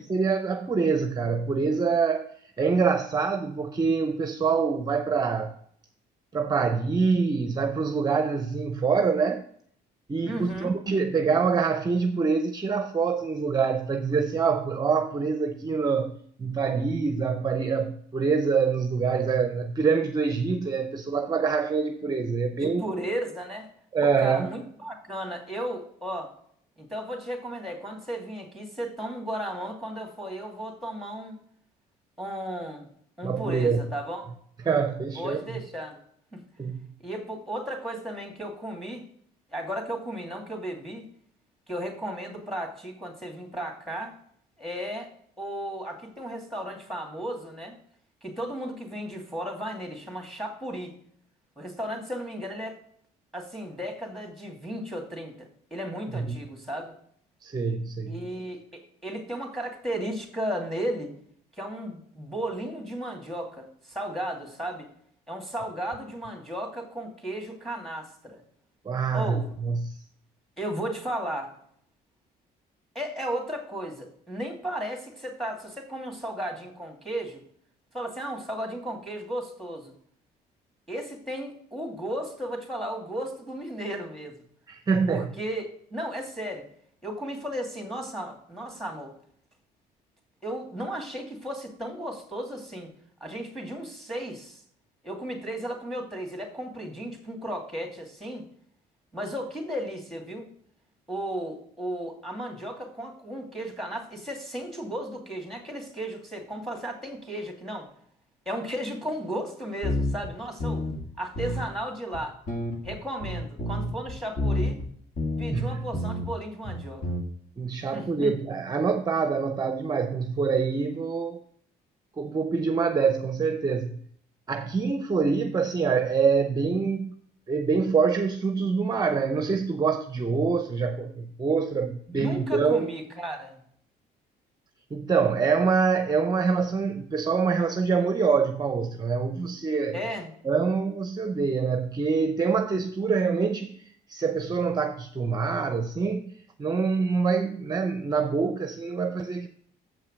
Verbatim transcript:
Seria a pureza, cara. A pureza é engraçado porque o pessoal vai pra, pra Paris, vai pros lugares assim fora, né? E Uhum. costumam ti- pegar uma garrafinha de pureza e tirar foto nos lugares para dizer assim, ó, pu- ó, a pureza aqui no, em Paris, a, pari- a pureza nos lugares, a, na pirâmide do Egito, é a pessoa lá com uma garrafinha de pureza. É De bem. pureza, né? Pô, cara, É, muito bacana. Eu, ó, então eu vou te recomendar. Quando você vir aqui, você toma um Guaramão e quando eu for eu vou tomar um, um, um uma pureza, pureza. tá bom? Tá, Pode fechou. deixar. E pô, outra coisa também que eu comi, agora que eu comi, não que eu bebi, que eu recomendo pra ti quando você vir pra cá, é o. Aqui tem um restaurante famoso, né? Que todo mundo que vem de fora vai nele, chama Chapuri. O restaurante, se eu não me engano, ele é assim, década de vinte ou trinta. Ele é muito Uhum. antigo, sabe? Sei, sei. E ele tem uma característica nele que é um bolinho de mandioca, salgado, sabe? É um salgado de mandioca com queijo canastra. Ah, Ou, nossa. eu vou te falar, é, é outra coisa. Nem parece que você tá. Se você come um salgadinho com queijo, você fala assim, ah, um salgadinho com queijo gostoso. Esse tem o gosto, eu vou te falar, o gosto do mineiro mesmo. Porque, não, é sério. Eu comi e falei assim, nossa, nossa, amor, eu não achei que fosse tão gostoso assim. A gente pediu uns seis. Eu comi três, ela comeu três. Ele é compridinho, tipo um croquete assim. Mas, oh, que delícia, viu? O, o, a mandioca com, a- com queijo canastra. E você sente o gosto do queijo. Não é aqueles queijos que você come e fala assim, ah, tem queijo aqui. Não. É um queijo com gosto mesmo, sabe? Nossa, o artesanal de lá. Recomendo. Quando for no Chapuri, pedir uma porção de bolinho de mandioca. Um chá por ele. Anotado, anotado demais. Quando for aí, vou, vou pedir uma dessas, com certeza. Aqui em Floripa, assim, ó, é bem, é bem forte os frutos do mar, né? Não sei se tu gosta de ostra, já comeu ostra, Nunca berbigão. comi, cara. Então, é uma, é uma relação, pessoal, é uma relação de amor e ódio com a ostra, né? Ou você É? ama ou você odeia, né? Porque tem uma textura realmente que se a pessoa não está acostumada, assim, não, não vai, né? Na boca, assim, não vai fazer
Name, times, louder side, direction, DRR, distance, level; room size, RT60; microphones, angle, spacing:
voice 1, 0.0-2.3 2.6-5.5 6.3-9.4 10.1-22.8 23.9-24.5 33.2-33.9 34.6-35.4 36.6-36.9 56.1-56.4 57.4-58.2 68.9-70.0 84.7-85.3 115.5-115.8 117.6-121.4 122.2-124.0 124.5-127.2 127.5-132.9 134.9-140.0 140.4-146.2 146.6-149.5, right 5 dB, 25° right, 8 dB, 0.7 m, -25 dB
voice 2, 10.3-10.7 22.6-23.7 24.0-26.3 26.8-31.4 32.2-32.9 33.2-34.3 35.1-36.0 36.3-36.4 37.0-39.1 39.5-41.0 41.7-44.1 44.6-45.1 45.4-47.8 48.2-50.9 51.6-52.8 53.3-57.0 58.1-61.1 61.6-64.9 65.3-68.4 69.1-69.5 70.6-71.6 72.9-77.4 77.9-79.9 80.9-84.4 85.1-86.6 87.0-89.1 90.4-92.9 93.2-94.6 95.0-98.5 99.1-100.5 101.1-107.9 108.5-110.8 111.2-112.3 112.8-114.8 115.4-117.0 117.9-118.3 132.1-133.6 139.9-140.3, right 1 dB, ahead, 3 dB, 2.6 m, -34 dB
sound 1, 109.8-110.3 110.6-111.1 111.4-111.7 112.1-112.2 112.5-114.9 115.2-115.6 115.9-116.3 116.7-117.2, left 1 dB, 50° left, 2.0 m, -29 dB
7.4 x 5.6 x 6.4 m, 0.62 s
cardioid pair, 110°, 17 cm